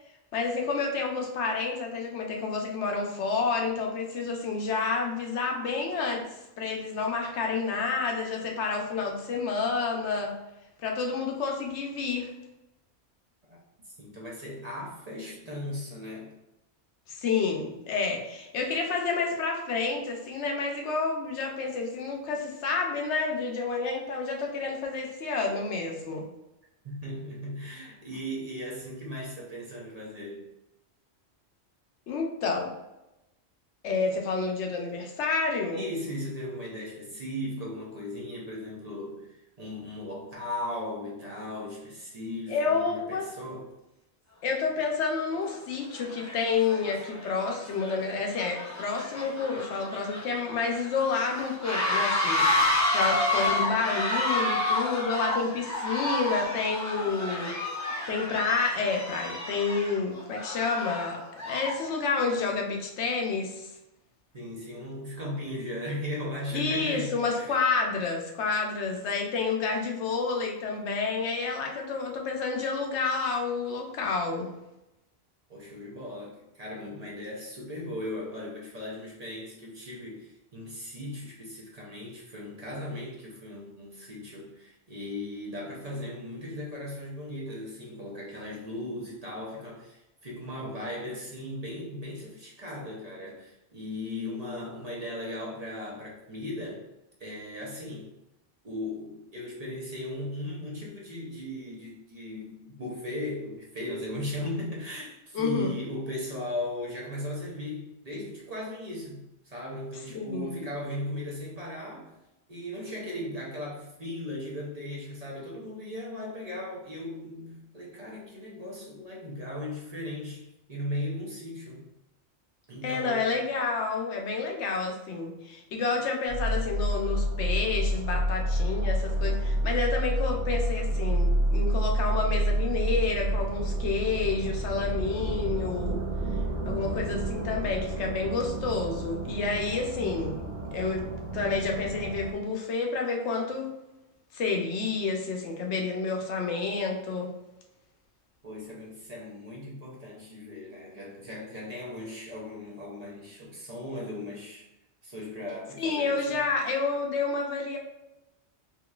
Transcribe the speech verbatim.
Mas assim, como eu tenho alguns parentes, até já comentei com você que moram fora, então eu preciso assim já avisar bem antes, para eles não marcarem nada, já separar o final de semana, para todo mundo conseguir vir. Sim, então vai ser a festança, né? Sim, é. Eu queria fazer mais pra frente, assim, né? Mas igual eu já pensei, assim, nunca se sabe, né? O dia de amanhã, então já tô querendo fazer esse ano mesmo. E, e assim, o que mais você está pensando em fazer? Então, é, você fala no dia do aniversário? Isso, isso, tem alguma ideia específica, alguma coisinha, por exemplo, um, um local e tal, específico, já Eu pensou? Eu tô pensando num sítio que tem aqui próximo, na verdade, assim, é próximo, eu falo próximo porque é mais isolado um pouco, né, assim, pra coisa de barulho e tudo, lá tem piscina, tem, tem pra, é, praia, tem, como é que chama? É esses lugares onde joga beach tênis. Sim, sim, uns campinhos de areia, eu acho. Isso, umas quadras, quadras, aí tem lugar de vôlei também, aí é lá que eu tô, eu tô pensando de alugar lá o local. Pô, show de bola. Cara, uma ideia super boa. Eu, olha, eu vou te falar de uma experiência que eu tive em sítio especificamente. Foi um casamento que eu fui num, num sítio. E dá pra fazer muitas decorações bonitas, assim, colocar aquelas luzes e tal. Fica, fica uma vibe, assim, bem, bem sofisticada, cara. E uma, uma ideia legal pra, pra comida é, assim, o, eu experienciei um, um, um tipo de, de, de, de buffet, buffet, não sei como chama, que o Uhum, pessoal já começou a servir desde tipo, quase o início, sabe? Então, tipo, sim. ficava vindo comida sem parar e não tinha aquele, aquela fila gigantesca, sabe? Todo mundo ia lá e pegava. E eu falei, cara, que negócio legal e diferente. E no meio de um sítio. É, não, é Então, legal, é bem legal, assim. Igual eu tinha pensado, assim, no- nos peixes, batatinha, essas coisas. Mas eu também co- pensei, assim, em colocar uma mesa mineira com alguns queijos, salaminho, alguma coisa assim também, que fica bem gostoso. E aí, assim, eu também já pensei em ver com buffet pra ver quanto seria, se, assim, caberia no meu orçamento. pô, isso é muito, isso é muito importante de ver, né? Já, já, já tem alguns, algum, algumas opções, algumas pessoas para Sim, fazer eu isso. já, eu dei uma avaliação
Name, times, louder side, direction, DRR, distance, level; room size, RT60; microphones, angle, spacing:
voice 1, 0.3-6.3 6.6-10.4 10.8-12.3 17.1-26.3 32.1-32.7 33.8-35.8 42.5-43.3 44.4-52.5 52.9-57.5 58.1-63.7 66.5-74.5 105.3-105.8 110.1-110.6 122.8-136.0 136.7-140.4 140.7-141.1 141.3-143.7 144.3-147.3 155.8-157.8, left 4 dB, 85° left, 2 dB, 0.9 m, -29 dB
voice 2, 13.8-16.4 26.8-30.4 35.7-43.7 64.3-67.6 75.5-96.9 97.2-98.2 98.6-112.1 112.5-121.9 122.7-123.3 148.4-154.6 155.0-156.4, left 1 dB, 45° right, -3 dB, 0.6 m, -37 dB
sound 1, 44.5-44.6 45.3-45.6 45.9-61.9, left 2 dB, 25° left, 0.4 m, -30 dB
sound 2, 126.3-142.3, right 1 dB, 65° right, 1.0 m, -29 dB
3.7 x 3.1 x 2.3 m, 0.92 s
omnidirectional pair, 1.1 m